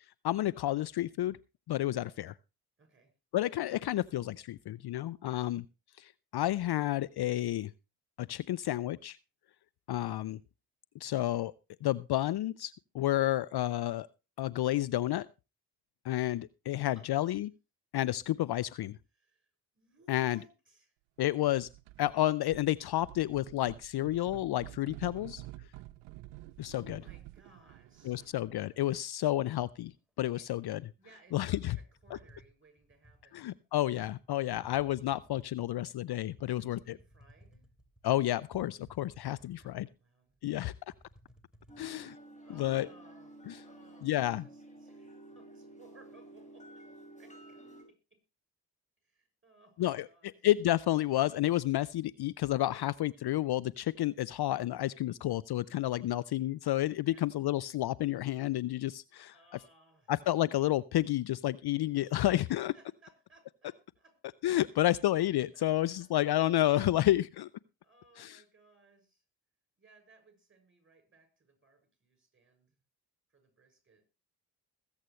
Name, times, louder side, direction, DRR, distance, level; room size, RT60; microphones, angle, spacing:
voice 1, 0.2-1.4 1.7-2.3 3.3-5.6 6.0-7.7 8.2-9.2 9.9-10.4 11.0-11.5 11.8-14.1 14.4-15.3 16.0-17.5 17.9-19.0 20.1-20.4 21.2-21.7 22.0-25.4 26.6-27.0 28.0-29.9 30.2-30.8 31.3-31.8 33.3-37.0 38.0-39.9 40.4-40.7 41.8-42.2 42.6-42.9 43.5-43.6 44.0-44.4 49.8-50.1 50.4-59.3 60.1-62.7 64.4-67.5 68.2-68.4, left 14 dB, 50° left, 20 dB, 0.6 m, -30 dB
voice 2, 2.8-3.1 5.2-5.5 16.9-17.1 19.1-20.9 26.7-28.3 30.3-30.5 31.0-33.5 36.4-37.6 39.1-39.3 39.6-40.3 42.3-43.3 43.6-46.8 47.2-48.2 49.0-50.4 57.1-57.3 59.3-60.1 62.5-64.1 64.6-64.7 65.5-66.1 67.8-69.2 69.8-72.7 73.3-74.0, right 2 dB, 25° right, 8 dB, 6.5 m, -62 dB
sound 1, 21.5-22.2 22.5-28.5, right 18 dB, 80° right, 0.8 m, -50 dB
sound 2, 31.8-33.3 34.0-34.2 34.5-35.7 36.4-38.0 38.5-40.0 40.3-40.4 40.7-41.9, right 1 dB, ahead, 3.1 m, -58 dB
chimes crowd noise, 41.7-47.8, right 1 dB, 15° left, 6.1 m, -52 dB
21.5 x 8.3 x 3.2 m, 0.29 s
hypercardioid pair, 40°, 50 cm